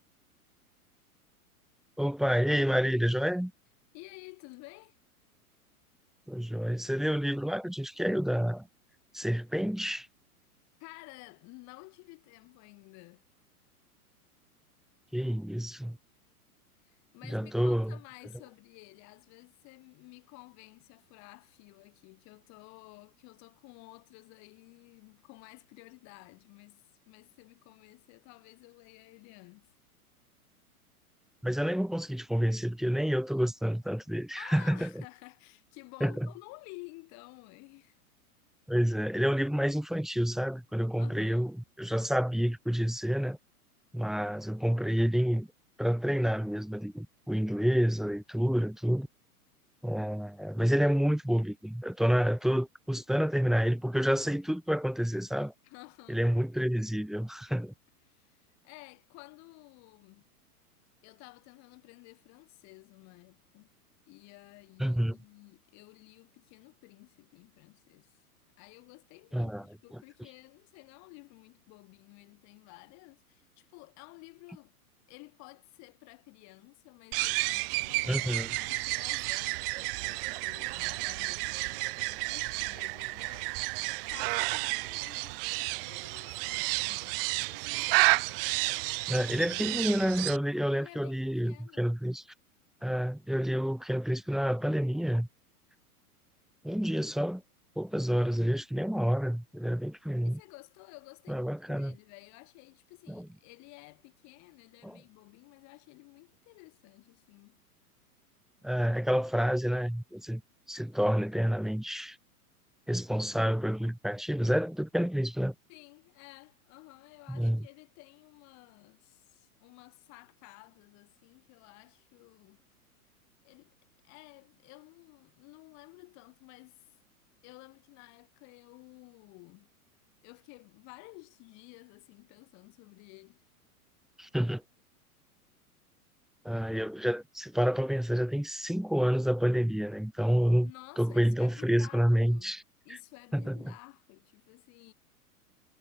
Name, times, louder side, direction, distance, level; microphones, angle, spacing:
voice 1, 2.0-3.5 6.3-8.7 9.1-10.1 15.1-16.0 17.3-17.9 31.4-34.9 36.0-36.3 38.7-43.4 43.9-45.5 45.8-49.1 49.8-55.5 56.1-57.7 64.8-65.2 69.3-69.7 69.9-70.0 78.1-78.5 89.1-92.2 92.8-95.3 96.6-97.4 97.8-100.4 101.3-102.0 103.1-103.3 104.8-105.0 108.6-110.4 110.7-112.2 112.9-115.5 117.3-117.6 134.2-134.6 136.4-140.7 141.0-142.6 142.9-143.0 143.3-143.7, equal, ahead, 1.1 m, -29 dB
voice 2, 3.9-5.0 10.8-13.2 16.8-29.7 34.3-38.0 41.0-41.5 55.6-56.3 58.1-60.3 61.0-63.7 64.1-68.2 68.6-74.7 75.1-88.0 90.7-91.9 100.2-107.6 115.7-122.6 123.4-123.7 124.0-126.8 127.4-129.7 130.2-133.4 140.6-142.5 142.8-144.9, left 27 dB, 35° left, 6.7 m, -53 dB
sound 1, 77.1-90.4, right 27 dB, 40° right, 1.6 m, -31 dB
figure-of-eight pair, 100°, 45 cm